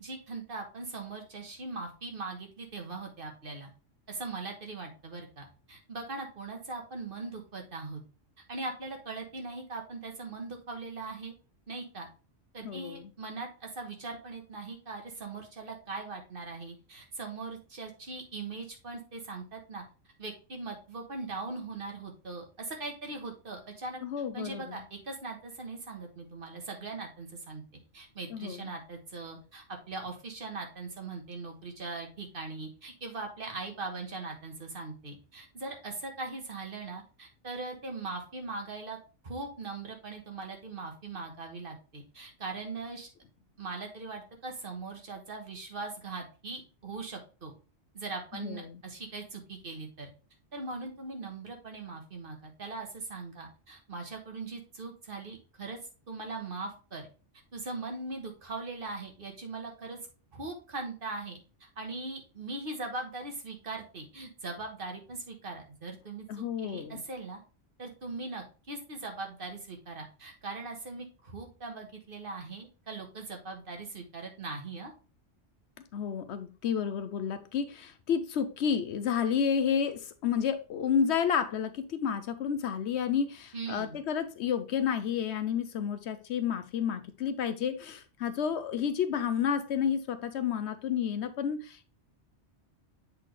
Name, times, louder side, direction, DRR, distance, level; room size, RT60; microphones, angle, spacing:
voice 1, 0.0-3.7 4.1-8.0 8.5-11.3 11.7-12.1 12.5-19.8 20.2-24.0 24.3-27.6 27.9-39.0 39.2-43.1 43.6-47.5 47.9-50.1 50.5-55.8 56.1-57.1 57.5-60.0 60.3-67.4 67.8-74.9 83.5-84.0, right 3 dB, 50° right, 3 dB, 1.4 m, -40 dB
voice 2, 12.6-13.1 24.0-24.8 28.3-28.7 48.3-48.8 66.3-67.0 75.9-91.9, left 7 dB, 70° left, 10 dB, 0.9 m, -31 dB
7.6 x 4.0 x 3.1 m, 0.35 s
omnidirectional pair, 1.2 m